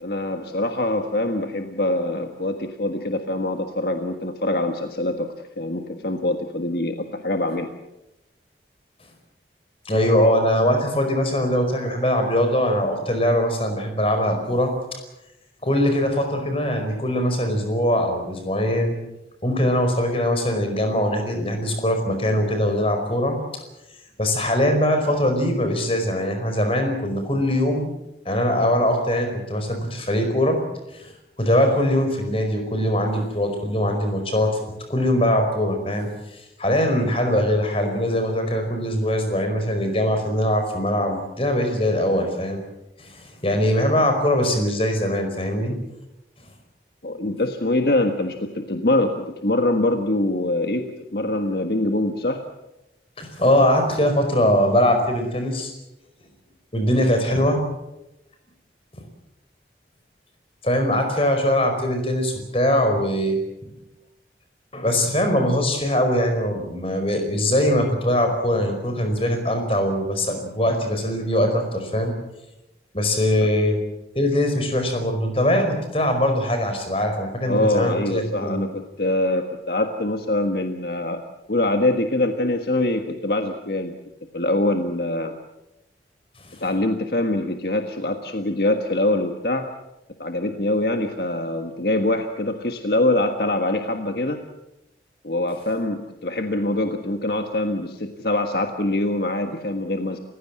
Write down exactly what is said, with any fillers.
انا بصراحه فاهم بحب في وقتي الفاضي كده فاهم اقعد اتفرج، ممكن اتفرج على مسلسلات اكتر، يعني ممكن فاهم في وقتي الفاضي دي اكتر حاجه بعملها. ايوه اه انا وقت فاضي مثلا زي ما قلت لك بحب العب رياضه. انا اكتر لعبه مثلا بحب العبها الكوره. كل كده فتره كده يعني كل مثلا اسبوع او اسبوعين ممكن انا واصحابي كده مثلا نتجمع ونحجز نحجز كوره في مكان وكده ونلعب كوره. بس حاليا بقى الفتره دي ما بقتش زي زمان. يعني احنا زمان كنا كل يوم، يعني انا او انا اكتر يعني كنت مثلا كنت في فريق كوره. كنت بقى كل يوم في النادي وكل يوم عندي بطولات كل يوم عندي ماتشات، فكنت كل يوم بلعب كورة فاهم. حاليا الحال بقى غير الحال، بقينا زي ما قلت لك كده كل اسبوع اسبوعين مثلا نتجمع في نلعب في الملعب. الدنيا بقيت زي الاول فاهم. يعني بحب العب كورة بس مش زي زمان فاهمني. انت اسمه ايه ده؟ انت مش كنت بتتمرن كنت بتتمرن برضو آه، ايه كنت بتتمرن بينج بونج صح؟ اه قعدت كده فترة بلعب تيبل تنس والدنيا كانت حلوة فاهم. قعدت فيها شوية ألعب تيبل تنس وبتاع و... بس فاهم ما ببسطش فيها قوي يعني. ما ب- مش زي ما كنت بلعب كورة. يعني الكورة كانت بالنسبة لي كانت أمتع بس وقتي بسلي بيه وقت أكتر فاهم. بس تيبل تنس مش وحشة برضه. أنت بقى كنت بتلعب برضه حاجة عشان تبقى عارف. أنا فاكر إن زمان اه قلت ايوه لك صح، انا كنت آه، كنت قعدت مثلا من آه، اولى اعدادي كده لتانية ثانوي كنت بعزف بيانو. كنت في الاول آه، اتعلمت فاهم من الفيديوهات، شو قعدت اشوف فيديوهات في الاول وبتاع، كانت عجبتني قوي يعني، فكنت جايب واحد كده رخيص في الاول قعدت العب عليه حبه كده. وفاهم كنت بحب الموضوع، كنت ممكن اقعد فاهم بالست سبع ساعات كل يوم عادي فاهم من غير ما ازهق.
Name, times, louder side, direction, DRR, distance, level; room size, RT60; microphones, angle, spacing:
voice 1, 0.0-5.3 5.6-7.7 47.0-52.4 77.5-81.2 81.5-83.9 84.3-85.3 86.6-89.7 90.2-94.5 95.2-100.2, left 1 dB, 65° left, 6 dB, 1.5 m, -24 dB
voice 2, 9.8-14.7 15.6-19.0 19.4-23.4 24.2-27.9 28.2-30.6 30.9-34.6 34.9-42.6 43.0-45.8 53.2-55.7 56.7-57.6 60.6-63.4 64.7-72.1 72.9-73.8 74.1-78.6 86.4-86.6, left 1 dB, 30° left, 5 dB, 5.0 m, -22 dB
29.5 x 16.0 x 7.6 m, 0.92 s
head